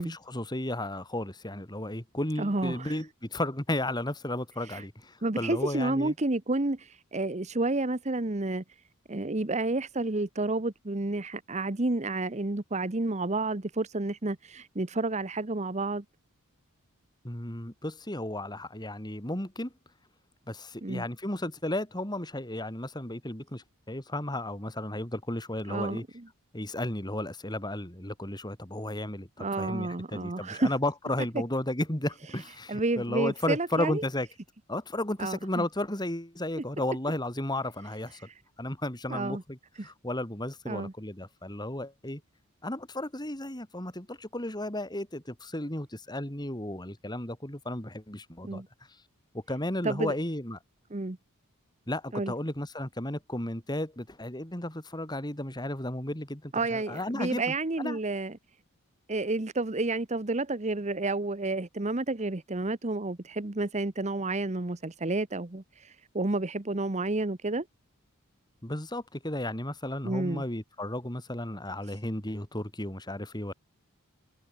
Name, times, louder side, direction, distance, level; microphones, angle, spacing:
voice 1, 0.0-6.1 17.2-19.7 20.5-26.0 26.5-34.3 34.7-38.2 38.6-42.2 42.6-48.6 49.3-50.6 51.9-58.0 68.6-73.5, left 1 dB, 20° left, 3.2 m, -34 dB
voice 2, 2.4-3.0 4.7-4.8 5.2-8.6 9.1-16.0 20.8-21.0 25.7-26.3 29.4-30.7 32.7-34.0 35.2-35.7 38.3-38.4 39.1-39.4 39.8-39.9 40.7-40.9 48.4-48.7 49.8-50.1 50.9-51.2 52.1-52.3 56.5-58.3 59.1-67.7 70.0-70.4, right 2 dB, 30° right, 1.0 m, -30 dB
head